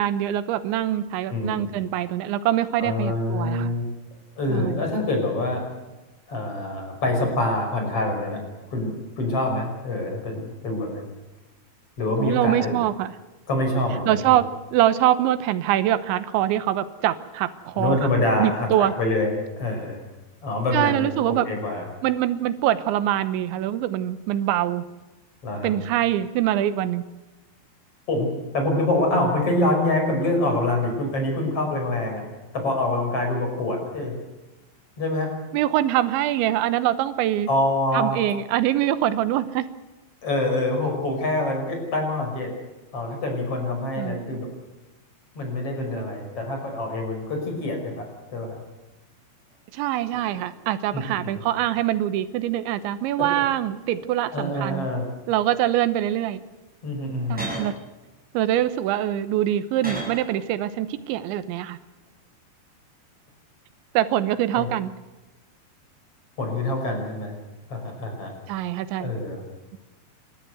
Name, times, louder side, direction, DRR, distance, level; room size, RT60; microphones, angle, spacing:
voice 1, 0.0-3.7 4.5-4.9 12.2-13.1 14.1-18.0 18.4-18.9 20.7-21.5 22.0-24.8 25.6-27.0 35.5-37.5 37.9-39.7 44.0-44.4 49.7-54.9 55.3-56.4 57.3-57.7 58.3-61.8 63.9-64.9 68.5-69.1, right 12 dB, 85° right, 13 dB, 3.3 m, -24 dB
voice 2, 1.3-1.7 2.8-3.9 4.4-5.7 6.3-8.4 8.7-11.1 12.0-12.8 13.5-14.4 17.7-20.1 20.4-21.8 25.4-25.7 28.1-28.3 28.5-32.2 32.5-34.1 35.0-35.3 37.5-38.2 40.2-42.5 42.9-44.5 45.4-48.6 50.9-51.4 54.3-55.0 56.8-57.4 64.5-64.7 66.4-67.4 67.7-68.3 69.0-69.4, left 1 dB, 30° left, 3 dB, 6.2 m, -25 dB
sound 1, 49.5-49.6 50.1-50.6 51.4-53.0 53.3-54.3 54.7-55.3 56.0-56.3 57.0-57.9 58.5-60.4 60.7-61.0, right 1 dB, ahead, 6.6 m, -40 dB
29.0 x 13.5 x 7.9 m, 1.1 s
omnidirectional pair, 5.2 m